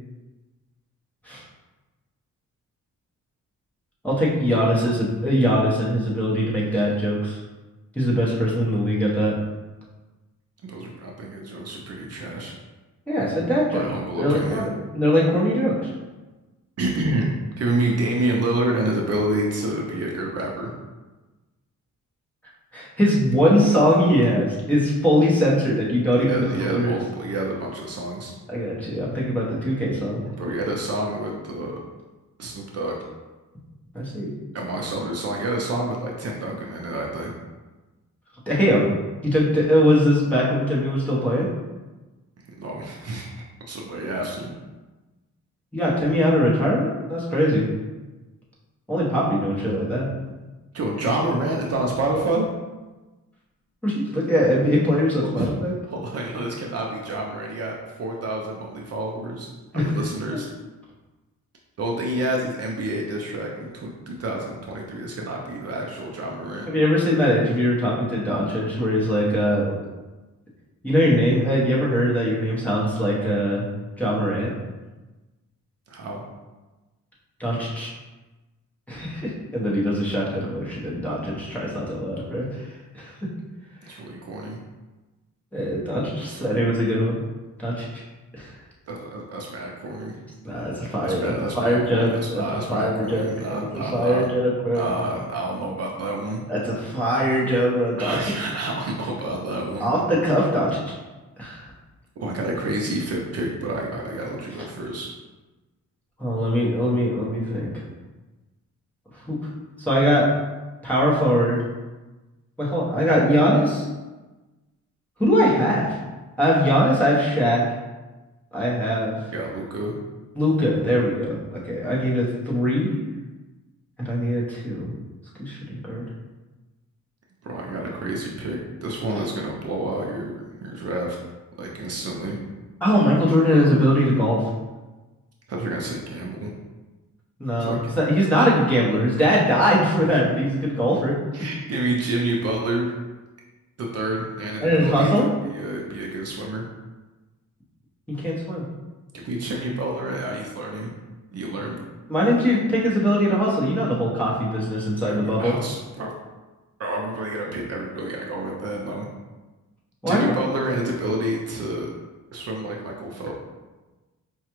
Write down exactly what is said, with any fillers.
I'll take Giannis's Giannis and his ability to make dad jokes. He's the best person in the league at that. Those are probably good jokes. You're pretty trash. Yeah, it's a dad My joke. humble They're like opinion. corny, they're like corny jokes. Giving me Damian Lillard and his ability to be a good rapper. His one song he has is fully censored, and you don't even know the lyrics. Multiple. He has a bunch of songs. I got you. I'm thinking about the two K song. Bro, he had a song with uh, Snoop Dogg. I see. And when I saw this song, he had a song with like Tim Duncan in it, I think. Damn. You took the, was this back when Tim was still playing? No. Somebody asked him. Yeah, Timmy out of retirement? That's crazy. Only Poppy doing shit like that. Yo, John Moran is on Spotify? Where you look at N B A players on Spotify? Hold on, you know this cannot be John Moran. He got four thousand monthly followers and listeners. The only thing he has is N B A diss track in two thousand twenty-three. This cannot be the actual John Moran. Have you ever seen that interview talking to Doncic where he's like, uh, you know your name? Have you ever heard that your name sounds like uh, John Moran? How? Doncic. And then he does a shotgun motion and Doncic tries not to laugh, right? It's really corny. Uh, Doncic, I think it was a good one. Doncic. That's, that's mad corny. Nah, that's a fire joke. That's a fire joke. That's a fire joke. That's a fire joke, bro. I don't know about that one. That's a fire joke, bro. I don't know about that one. Off the cuff, Doncic. Well, I got a crazy fit pick, but I, I gotta let you go first. Oh, let me, let me, let me think. So I got power forward. Wait, hold on. I got Giannis. Who do I have? I have Giannis. I have Shaq. I have. Yeah, Luka. Luka. There we go. Okay, I need a three, and I need a two. Let's get shooting guard. Bro, I got a crazy pick. This one is gonna blow out your your draft like instantly. Oh, Michael Jordan and his ability to golf. I thought you were gonna say gamble. No, he's not, he's not a good gambler. His dad died for that, but he's a good golfer. Give me Jimmy Butler, the third, and, and his hustle? Be, be a good swimmer. He can't swim. Give me Jimmy Butler. Yeah, he's learning. You learn. Why didn't you take his ability to hustle? You know the whole coffee business inside the bubble. I'm really gonna pick. I'm really gonna go with that. No. Jimmy Butler and his ability to swim like Michael Phelps.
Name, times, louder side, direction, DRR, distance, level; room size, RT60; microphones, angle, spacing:
voice 1, 4.0-7.4 8.0-9.3 13.1-13.8 14.2-15.9 22.7-26.9 28.5-30.5 33.9-34.3 38.5-38.9 39.2-41.5 45.7-47.7 48.9-50.1 53.8-55.7 59.7-59.9 60.3-60.4 66.7-69.8 70.8-73.7 74.0-74.5 77.4-77.9 78.9-82.6 82.9-83.1 83.9-84.0 85.5-87.2 87.6-88.0 88.3-88.5 90.4-94.9 96.5-98.2 99.8-100.9 101.4-101.6 106.2-107.7 109.3-109.4 109.8-110.2 110.8-111.6 112.6-113.9 115.2-116.0 116.4-117.6 118.5-119.2 120.3-123.0 124.0-124.9 125.4-126.1 132.8-134.5 137.4-141.2 144.6-145.3 148.1-148.6 152.1-155.5 160.0-160.3, equal, 5° left, -6 dB, 0.8 m, -21 dB
voice 2, 10.6-12.5 13.7-14.7 16.8-20.7 26.1-28.3 30.2-31.8 32.4-33.0 34.5-37.3 42.6-44.5 50.7-52.5 55.4-55.5 55.9-59.5 59.7-60.5 61.8-66.7 75.9-76.2 83.9-84.6 86.2-86.5 88.9-90.2 91.0-94.3 94.7-96.4 98.0-99.9 102.2-105.1 119.3-119.9 127.4-131.2 131.6-132.4 135.5-136.5 137.6-137.8 141.3-142.9 143.8-146.6 149.1-150.9 151.3-151.8 155.0-156.1 156.8-159.1 160.1-161.9 162.3-163.3, right 1 dB, 50° right, -1 dB, 0.5 m, -28 dB
4.8 x 2.3 x 3.0 m, 1.2 s
wide cardioid pair, 145°, 32 cm